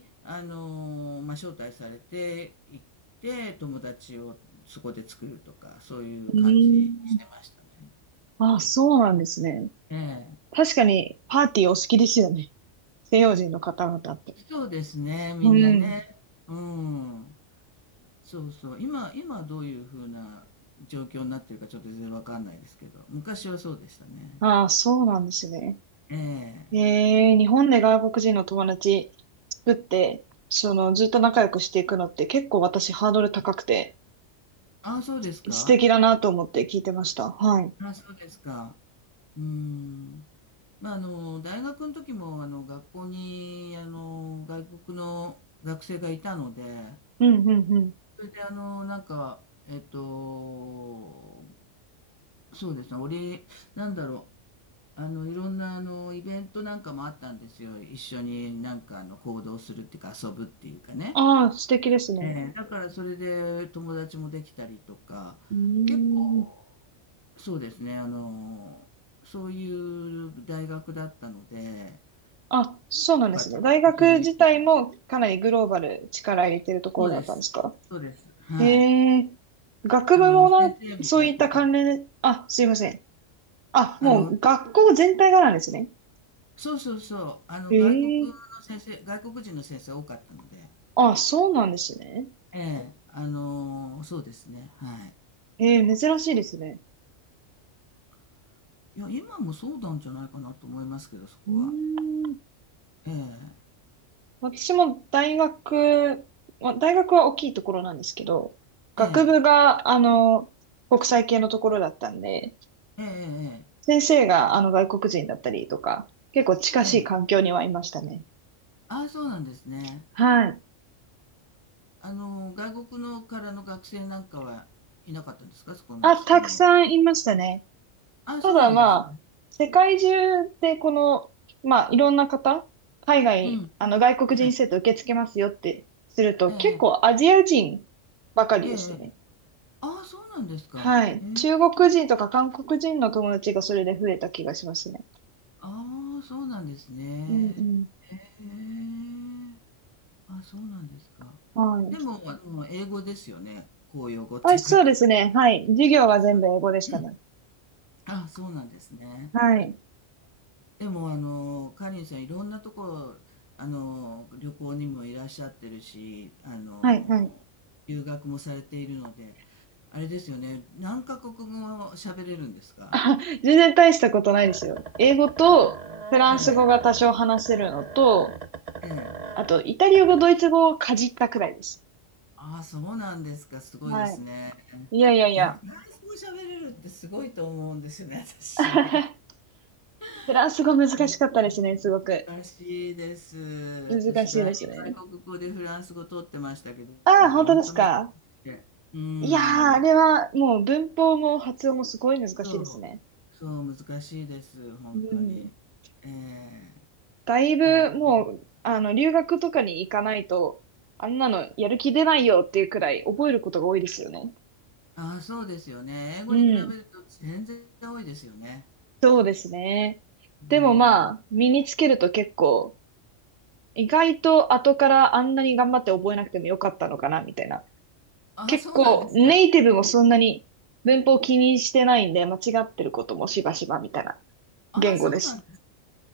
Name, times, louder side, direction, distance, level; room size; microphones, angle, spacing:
voice 1, 0.0-2.8 3.2-7.5 7.8-7.9 9.9-10.4 14.4-16.1 16.5-17.3 18.2-20.5 20.8-24.5 26.1-26.8 34.8-35.8 37.8-38.8 39.4-40.3 40.8-47.0 48.2-51.5 52.5-54.3 55.0-61.2 62.2-66.6 67.4-68.9 69.2-72.0 73.3-73.6 74.0-74.3 77.0-77.4 77.9-78.8 80.1-81.6 84.0-84.3 86.6-90.7 92.5-95.1 99.0-101.7 103.0-103.6 109.0-109.3 113.0-113.7 116.8-117.1 118.9-120.1 122.0-124.7 125.0-126.6 128.3-128.9 133.4-133.7 134.3-134.5 136.5-136.8 138.6-139.1 139.8-140.9 141.2-141.5 141.8-142.0 145.6-147.7 148.0-149.6 150.3-151.4 151.9-154.8 156.3-156.4 156.9-157.1 158.1-159.3 160.8-163.2 163.6-167.4 167.9-169.6 169.9-173.0 176.3-176.6 178.8-179.2 182.4-184.9 185.4-189.0 190.0-190.6 191.0-191.1 191.5-191.6 192.3-197.9 198.4-198.6 198.9-199.8 202.4-202.8 203.3-205.5 206.0-206.8 207.6-207.8 208.2-208.3 215.0-218.7 220.4-221.1 228.4-229.4 234.7-235.6, left 3 dB, 20° left, 0.5 m, -36 dB
voice 2, 6.3-7.2 8.4-9.7 10.5-12.5 13.1-14.2 15.4-15.9 24.4-25.8 26.7-29.1 29.7-30.2 30.5-33.9 35.5-37.7 47.2-47.9 61.1-62.3 65.5-66.5 72.5-77.6 78.6-79.3 79.8-80.7 81.0-83.0 83.7-85.9 87.7-88.3 91.0-92.3 95.6-96.8 101.5-102.4 104.4-106.2 106.6-108.5 109.0-110.5 110.9-112.5 113.9-116.0 116.3-118.2 120.2-120.6 126.0-127.6 128.4-129.0 129.6-131.2 131.6-132.6 133.1-133.5 133.8-135.8 136.2-137.8 138.4-138.8 140.8-145.0 147.3-147.9 151.6-152.0 154.4-157.1 159.3-159.8 166.8-167.3 172.9-175.8 176.1-178.3 179.4-181.7 183.8-184.2 184.9-185.5 188.6-189.1 190.3-192.2 193.9-194.6 197.1-198.1 199.2-202.9 204.9-205.5 207.3-208.4 208.6-210.6 211.0-214.3 216.3-216.7 219.0-219.9 220.5-222.7 223.8-227.6 228.5-230.4 230.8-234.1 234.8-235.3, right 8 dB, 60° right, 0.9 m, -20 dB
sound 1, 174.4-180.7 181.1-181.2, right 5 dB, 40° right, 0.6 m, -39 dB
9.2 x 6.2 x 4.5 m
omnidirectional pair, 1.3 m